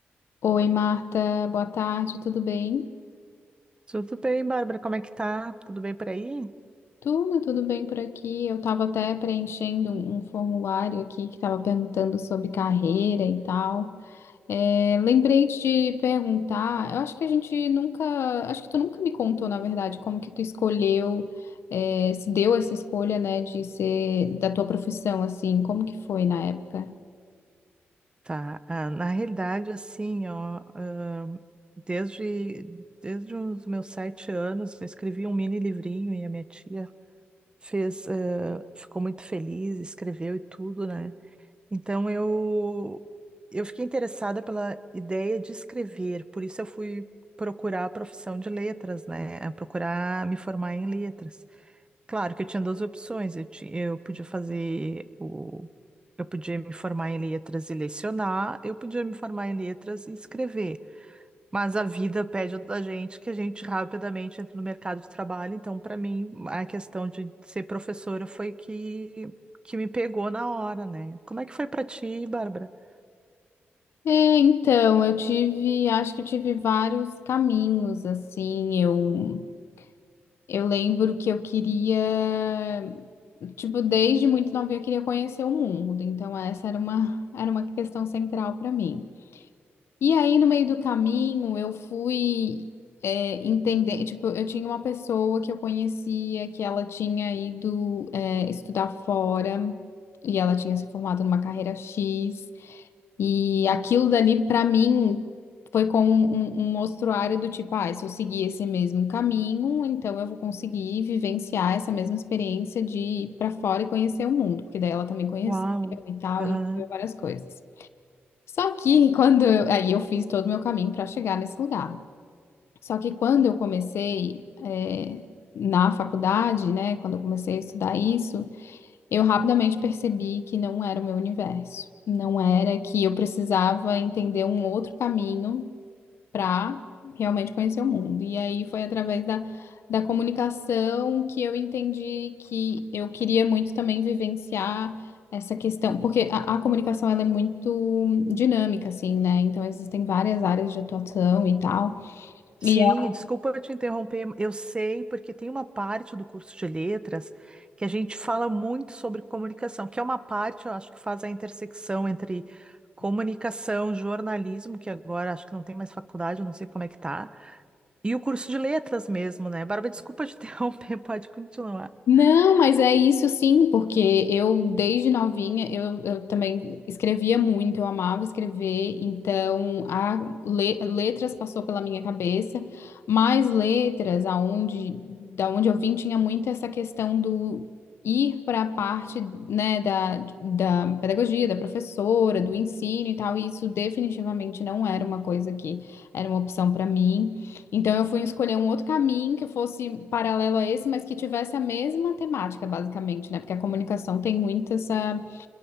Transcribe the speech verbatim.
Oi, Marta, boa tarde, tudo bem? Tudo bem, Bárbara? Como é que tá? Tudo bem por aí? Tudo, tudo bem por aqui. Eu estava até preenchendo um, um formulário aqui que estava perguntando sobre carreira e tal. É, lembrei de te perguntar, eu acho que a gente nunca, acho que tu nunca me contou, na verdade, como que tu escolheu, é, se deu essa escolha, né, de ser da tua profissão, assim, como que foi na época? Tá. Ah, na realidade, assim, ó, ah, desde, desde os meus sete anos, eu escrevi um mini livrinho e a minha tia fez, ah, ficou muito feliz, escreveu e tudo, né? Então eu, eu fiquei interessada pela ideia de escrever, por isso eu fui procurar a profissão de letras, né? A procurar me formar em letras. Claro que eu tinha duas opções, eu, ti- eu podia fazer o, eu podia me formar em letras e lecionar, eu podia me formar em letras e escrever. Mas a vida pede da gente que a gente rapidamente entre no mercado de trabalho, então para mim a questão de ser professora foi que que me pegou na hora, né? Como é que foi para ti, Bárbara? É, então, eu tive, acho que eu tive vários caminhos, assim, eu Eu lembro que eu queria, tipo, desde muito novinha eu queria conhecer o mundo, então essa era uma, era uma questão central para mim. E aí, no meio do caminho, eu fui é, entender, tipo, eu tinha uma pessoa que eu conhecia que ela tinha ido é, estudar fora e ela tinha se formado numa carreira X. E aquilo dali, para mim, foi como um, um mostruário do tipo, ah, se eu seguir esse mesmo caminho, então eu vou conseguir vivenciar essa mesma experiência de ir para fora e conhecer o mundo, porque daí ela também conheceu Uau! e tal, e viveu Aham. várias coisas. Só que quando eu, aí eu fiz todo o meu caminho para chegar nesse lugar. Só que quando eu comecei é, na faculdade, né, quando eu comecei a estudar isso, eu rapidamente percebi que não era o meu universo. Não era que eu precisava entender um outro caminho para realmente conhecer o mundo. E aí foi através da, da comunicação que eu entendi que eu queria muito também vivenciar essa questão, porque a, a comunicação ela é muito dinâmica, assim, né? Então existem várias áreas de atuação e tal. E Sim, desculpa eu te interromper. Eu sei porque tem uma parte do curso de letras que a gente fala muito sobre comunicação, que é uma parte, eu acho que faz a intersecção entre comunicação, jornalismo, que agora acho que não tem mais faculdade, eu não sei como é que tá, e o curso de letras mesmo, né? Bárbara, desculpa te interromper, pode continuar. Não, mas é isso sim, porque eu, desde novinha, eu, eu também escrevia muito, eu amava escrever, então a le- letras passou pela minha cabeça, mas letras, aonde, da onde eu vim, tinha muito essa questão do ir para a parte, né, da, da pedagogia, da professora, do ensino e tal, e isso definitivamente não era uma coisa que era uma opção para mim. Então eu fui escolher um outro caminho que fosse paralelo a esse, mas que tivesse a mesma temática, basicamente, né? Porque a comunicação tem muito essa.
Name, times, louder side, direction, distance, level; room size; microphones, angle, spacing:
voice 1, 0.4-2.9 7.0-13.9 14.5-21.3 21.7-26.9 74.0-79.5 80.5-83.1 83.4-89.0 90.0-92.7 93.0-99.8 100.2-102.8 103.2-105.3 105.7-115.6 116.1-117.4 118.6-122.0 122.8-125.3 125.5-128.8 129.1-135.7 136.3-145.0 145.3-152.3 152.6-153.1 172.1-187.7 188.0-205.5, left 7 dB, 80° left, 1.1 m, -25 dB
voice 2, 3.9-6.5 28.3-31.4 31.9-36.9 37.6-41.2 41.7-43.0 43.5-47.0 47.4-51.3 52.1-55.7 56.2-61.2 61.5-69.3 69.6-72.7 115.4-116.0 116.4-116.8 152.6-167.6 168.0-171.9, right 2 dB, 20° right, 1.0 m, -31 dB
27.5 x 21.5 x 7.4 m
cardioid pair, 90°, 4 cm